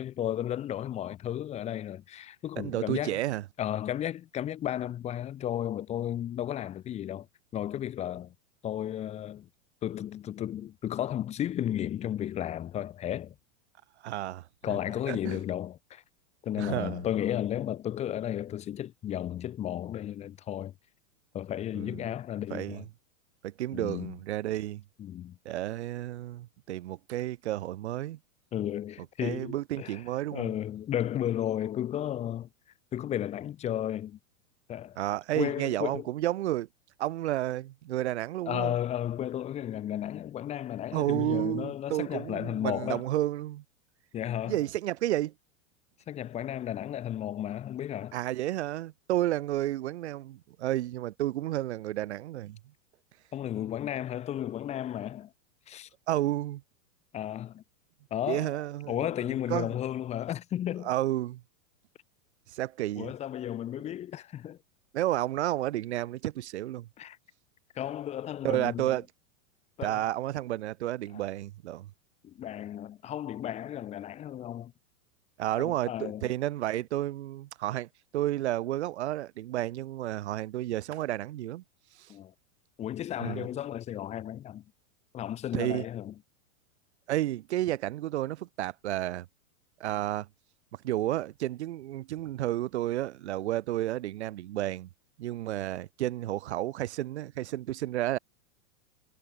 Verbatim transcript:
tôi có đánh đổi mọi thứ ở đây rồi. Cuối Đánh cùng đổi cảm tuổi giác trẻ hả? ờ, cảm giác cảm giác ba năm qua nó trôi mà tôi đâu có làm được cái gì đâu, ngoài cái việc là tôi ờ, tôi, tôi, tôi, tôi, tôi có thêm một xíu kinh nghiệm trong việc làm thôi thế, À. còn lại có cái gì được đâu. Cho nên là tôi nghĩ là nếu mà tôi cứ ở đây tôi sẽ chết dần chết mòn ở đây, nên thôi tôi phải dứt Ừ. áo ra đi thôi. Phải phải kiếm Ừ. đường ra đi Ừ. để tìm một cái cơ hội mới, Ừ. một Thì cái bước tiến triển mới đúng ừ, không? đợt vừa rồi tôi có tôi có về Đà Nẵng chơi. Dạ. À, ê, quê nghe giọng quê ông cũng giống người, ông là người Đà Nẵng luôn đúng không? ờ, ờ, quê tôi ở gần gần Đà Nẵng, Quảng Nam Đà Nẵng Ừ, thì bây giờ nó nó tôi sáp nhập lại cũng thành một mình á. đồng hương luôn. Dạ hả? Cái gì sát nhập cái gì? Sáp nhập Quảng Nam Đà Nẵng lại thành một mà không biết hả? À vậy hả? Tôi là người Quảng Nam ơi, nhưng mà tôi cũng hơn là người Đà Nẵng rồi. Không là người Quảng Nam hả? Tôi người Quảng Nam mà. Ừ, À vậy đó. hả? Ủa tự nhiên mình người Có. đồng hương luôn hả? Ừ, sao kỳ Ủa vậy? sao bây giờ mình mới biết? Nếu mà ông nói ông ở Điện Nam nữa chắc tôi xỉu luôn. Không, tôi ở Thân Tôi là tôi Bình. Tôi à, ông ở Thăng Bình à, tôi ở Điện Bàn rồi. Điện Bàn hả? Không, Điện Bàn nó gần Đà Nẵng hơn không? À, đúng Không rồi, ờ, t- thì nên vậy tôi họ hàng tôi là quê gốc ở Điện Bàn nhưng mà họ hàng tôi giờ sống ở Đà Nẵng nhiều lắm. ờ. Ủa chứ sao mà kêu Ừ. ông sống ở Sài Gòn hai mấy năm? Là ông sinh ra đây Thì hả? ê, cái gia cảnh của tôi nó phức tạp là à, mặc dù á, trên chứng chứng minh thư của tôi á, là quê tôi ở Điện Nam Điện Bàn nhưng mà trên hộ khẩu khai sinh á, khai sinh tôi sinh ra ở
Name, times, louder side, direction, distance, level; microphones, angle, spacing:
voice 1, 0.0-3.2 3.6-7.3 7.5-8.3 8.6-9.5 9.8-13.3 14.6-16.0 16.4-20.7 21.3-22.8 23.7-24.2 25.0-25.4 28.5-30.0 30.3-32.5 32.9-34.2 34.7-35.0 35.4-36.0 38.5-43.0 44.1-44.6 46.1-48.2 53.3-55.3 55.7-55.9 57.1-57.6 58.1-58.6 58.9-60.9 63.0-64.6 67.0-67.2 67.8-68.9 69.8-70.1 71.1-71.2 72.2-74.7 75.6-76.3 82.1-82.3 82.8-84.6 85.1-86.1, left 11 dB, 15° left, 3.9 m, -34 dB
voice 2, 2.6-3.4 14.0-14.8 15.1-15.4 16.6-17.0 21.7-22.1 22.5-22.8 23.4-24.8 25.4-28.2 29.2-30.5 35.0-36.7 37.0-38.8 40.9-43.6 44.4-45.3 48.1-52.6 56.1-56.6 58.3-59.1 59.5-59.7 60.8-61.4 62.5-63.1 64.9-66.9 68.4-69.1 69.8-71.9 75.4-81.6 82.0-82.1 83.2-83.5 85.5-85.8 87.1-89.3 89.8-90.3 90.8-94.9 95.2-98.2, right 14 dB, 55° right, 6.0 m, -31 dB
supercardioid pair, 180°, 41 cm